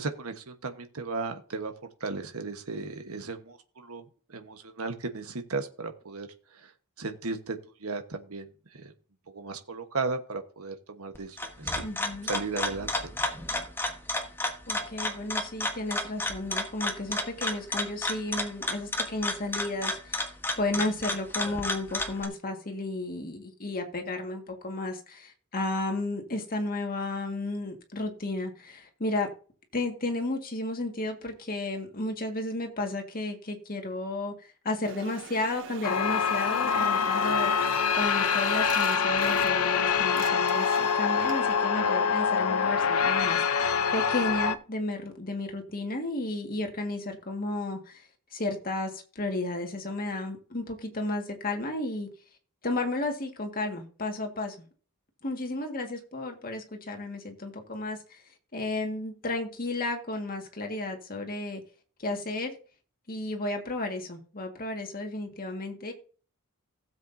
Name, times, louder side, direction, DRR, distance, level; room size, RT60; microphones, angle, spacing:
voice 1, 0.0-1.7 2.0-6.7 7.0-8.9 9.3-11.8 12.2-13.2, right 3 dB, 75° right, 7 dB, 1.3 m, -36 dB
sound 1, 11.2-22.3, left 2 dB, 10° left, 1.3 m, -32 dB
voice 2, 11.8-12.3 14.7-20.3 20.6-29.3 29.7-37.5 37.9-52.1 52.6-54.6 55.2-58.2 58.5-61.6 62.0-62.6 63.1-65.9, left 2 dB, 45° left, 3 dB, 1.9 m, -33 dB
sound 2, 34.8-39.8 40.1-41.6, right 7 dB, 60° right, 0.6 m, -41 dB
sound 3, 35.8-44.6, left 6 dB, 80° left, 0.7 m, -25 dB
16.5 x 7.6 x 2.7 m, 0.40 s
head